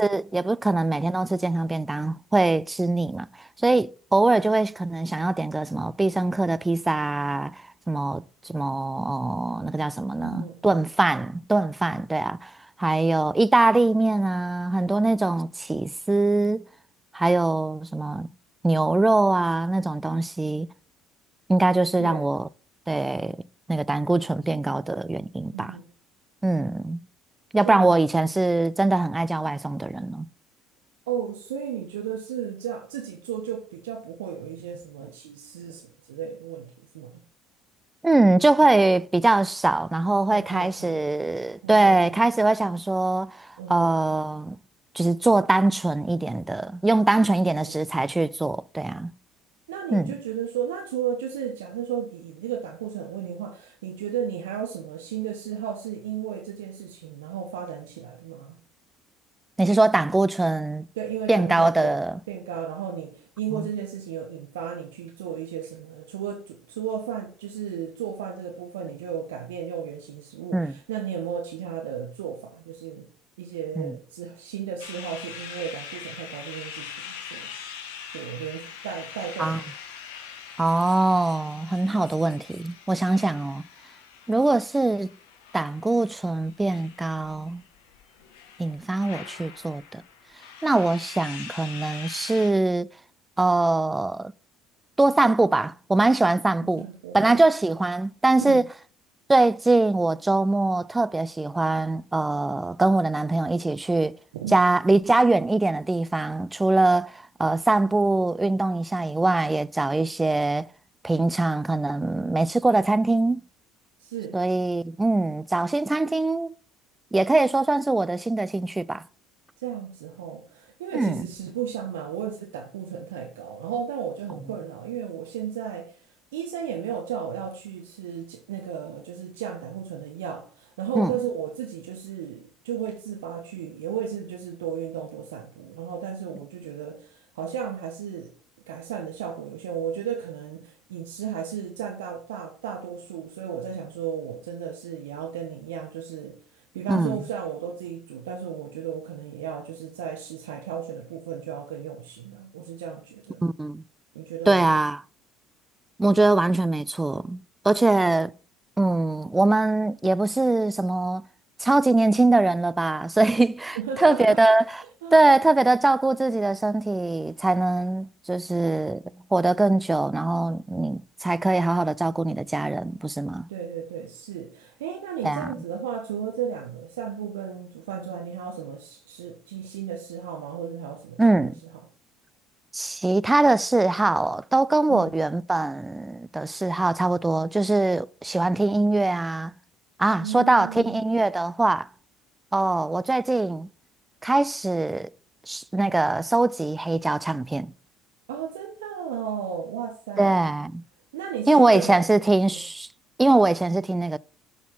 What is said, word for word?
也不是可能每天都吃健康便当，会吃腻嘛，所以偶尔就会可能想要点个什么必胜客的披萨啊，什么什么哦，那个叫什么呢？炖饭，炖饭，对啊，还有意大利面啊，很多那种起司，还有什么牛肉啊那种东西，应该就是让我对那个胆固醇变高的原因吧。嗯，要不然我以前是真的很爱叫外送的人呢。哦，所以你觉得是这样，自己做就比较不会有一些什么起司什么之类的问题，是吗？嗯，就会比较少，然后会开始，对，开始会想说，呃，就是做单纯一点的，用单纯一点的食材去做，对啊，那你就嗯。觉得说，那除了就是假设说你这个胆固醇有问题的话，你觉得你还有什么新的嗜好是因为这件事情然后发展起来的吗？你是说胆固醇对，因为变高胆固醇的？变高，然后你因为这件事情有引发你去做一些什么？除了煮除了饭，就是做饭这个部分，你就有改变用原形食物。嗯那你有没有其他的做法？就是一些嗯。新的嗜好，是因为胆固醇太高这件事情所所连带带动的？啊。哦，很好的问题，我想想哦，如果是胆固醇变高引发我去做的，那我想可能是呃多散步吧，我蛮喜欢散步，本来就喜欢，但是嗯最近我周末特别喜欢呃跟我的男朋友一起去家离家远一点的地方，除了呃散步运动一下以外，也找一些平常可能没吃过的餐厅，所是。以嗯，找新餐厅也可以说算是我的新的兴趣吧。这样子吼，因为其实嗯实不相瞒，我也是胆固醇太高，然后但我就很困扰，因为我现在医生也没有叫我要去吃那个就是降胆固醇的药，然后但嗯是我自己就是就会自发去，也会是就是多运动多散步，然后但是我就觉得好像还是改善的效果有限，我觉得可能饮食还是占大大大多数，所以我在想说，我真的是也要跟你一样，就是比方说，嗯。虽然我都自己煮，但是我觉得我可能也要就是在食材挑选的部分就要更用心了，我是这样觉得，嗯，你觉得对呢？啊，我觉得完全没错，而且，嗯，我们也不是什么超级年轻的人了吧，所以特别的，对，特别的照顾自己的身体，才能就是活得更久，然后你才可以好好的照顾你的家人，不是吗？对对对，是。哎，那你这样对啊。子的话，除了这两个散步跟煮饭之外，你还有什么嗜新的嗜好吗？或者是还有什么其他的嗯。嗜好？其他的嗜好哦都跟我原本的嗜好差不多，就是喜欢听音乐啊。啊，说到听嗯音乐的话，哦，我最近开始是那个收集黑胶唱片。哦，真的哦，哇塞，对，那你是因为我以前是听，因为我以前是听那个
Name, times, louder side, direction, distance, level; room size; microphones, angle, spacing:
voice 1, 0.0-3.3 3.6-12.5 12.8-16.6 17.1-18.3 18.6-20.7 21.5-22.5 22.9-23.4 23.7-25.8 26.4-27.0 27.5-30.3 38.0-44.6 44.9-49.1 49.9-50.1 59.6-60.9 61.3-62.2 63.5-63.7 70.5-70.7 73.8-74.0 79.4-79.6 80.6-83.6 84.3-85.1 85.5-87.6 88.6-90.0 90.6-92.9 93.4-94.3 95.0-96.9 97.1-98.7 99.3-104.2 104.5-110.7 111.0-113.4 114.3-116.5 117.1-119.0 120.9-121.2 130.9-131.1 146.9-147.2 153.4-153.8 154.5-155.0 156.0-157.4 157.6-158.3 158.8-161.2 161.6-164.8 165.1-169.0 169.3-173.5 175.2-175.5 181.2-181.6 182.7-189.5 190.0-191.9 192.5-193.7 194.2-195.1 195.5-197.7 200.2-200.8 201.5-202.9 203.2-204.2, right 2 dB, 15° right, 0.3 m, -22 dB
voice 2, 10.2-10.6 22.0-22.2 25.5-25.8 27.6-27.9 31.1-36.7 36.9-37.2 40.3-41.0 41.6-42.2 43.6-43.9 47.7-47.8 49.7-58.6 61.0-61.9 62.3-73.1 73.4-77.5 78.1-79.7 96.6-97.4 98.4-98.6 104.3-104.6 114.0-114.4 119.6-125.9 126.3-138.3 138.7-146.4 146.7-153.4 154.1-154.8 163.7-164.4 165.0-165.1 173.5-181.5 184.9-185.1 190.2-191.0 198.3-200.4 201.1-202.0 202.5-202.6, right 9 dB, 80° right, 0.9 m, -34 dB
sound 1, 74.8-92.5, left 7 dB, 75° left, 1.1 m, -43 dB
7.0 x 4.2 x 5.7 m
hypercardioid pair, 65°, 0 cm